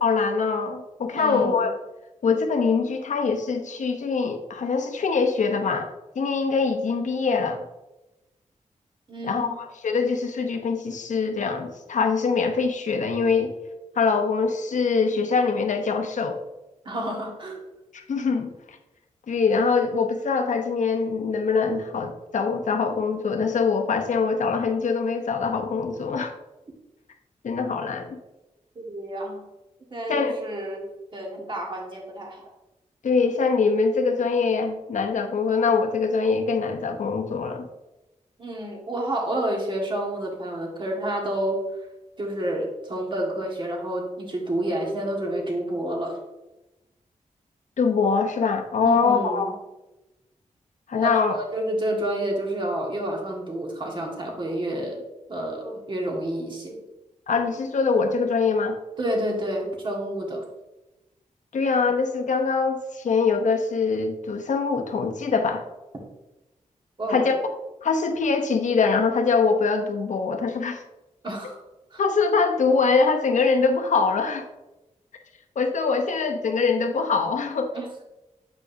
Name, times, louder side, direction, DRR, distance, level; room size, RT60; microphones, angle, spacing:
voice 1, 0.0-1.8 2.2-5.9 6.1-7.6 9.2-13.5 14.0-16.4 17.9-18.8 19.3-26.3 27.4-28.2 30.1-30.3 33.0-37.7 47.8-49.5 50.9-51.4 57.3-58.8 61.5-65.6 67.1-67.3 67.8-70.8 72.0-74.5 75.6-77.7, left 4 dB, 70° left, 4 dB, 0.7 m, -23 dB
voice 2, 1.2-1.7 9.1-9.6 16.8-17.6 28.7-29.4 29.9-30.8 31.1-32.5 38.4-41.6 42.2-46.2 48.8-49.5 51.0-55.0 55.3-56.8 59.0-60.4 67.0-67.2 71.2-71.6 71.9-72.0 77.7-77.9, right 1 dB, 40° right, -1 dB, 1.5 m, -29 dB
7.4 x 4.9 x 2.6 m, 0.99 s
wide cardioid pair, 105°, 13 cm